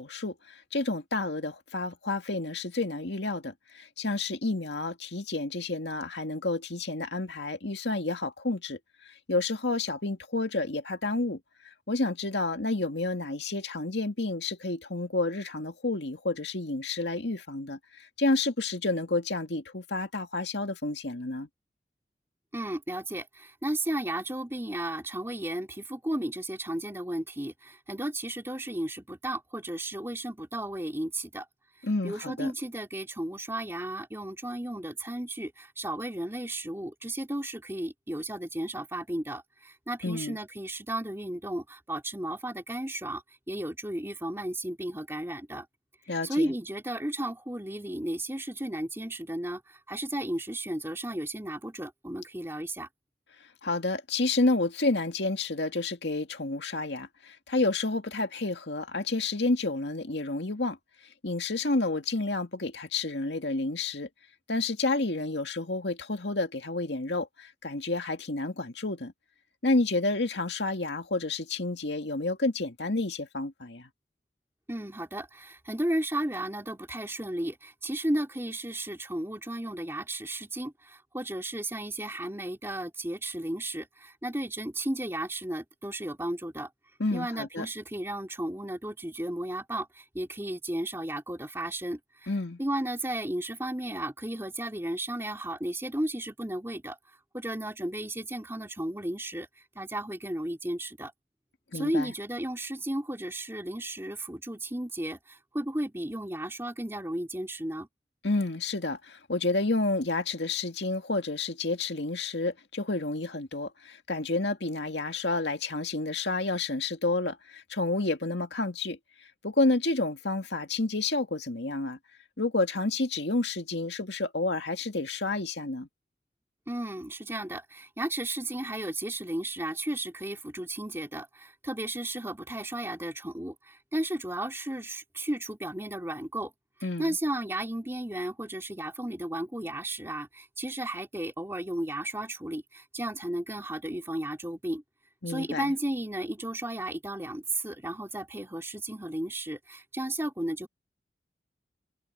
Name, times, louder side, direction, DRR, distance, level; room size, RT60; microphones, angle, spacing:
voice 1, 0.0-11.4 11.9-21.5 31.8-32.5 40.0-40.4 46.1-46.5 53.6-60.8 61.2-64.1 64.5-69.1 69.6-73.9 87.0-87.7 92.3-92.6 101.7-102.1 108.2-119.0 119.4-122.0 122.4-125.9 136.8-137.2 145.2-145.7, left 2 dB, 80° left, 2.1 m, -30 dB
voice 2, 22.5-31.5 31.8-45.7 46.2-52.9 74.7-86.7 87.1-92.3 92.6-97.0 97.3-101.1 101.7-107.9 126.7-136.5 137.0-144.8 145.3-150.7, right 1 dB, 15° right, 3.0 m, -34 dB
open air
head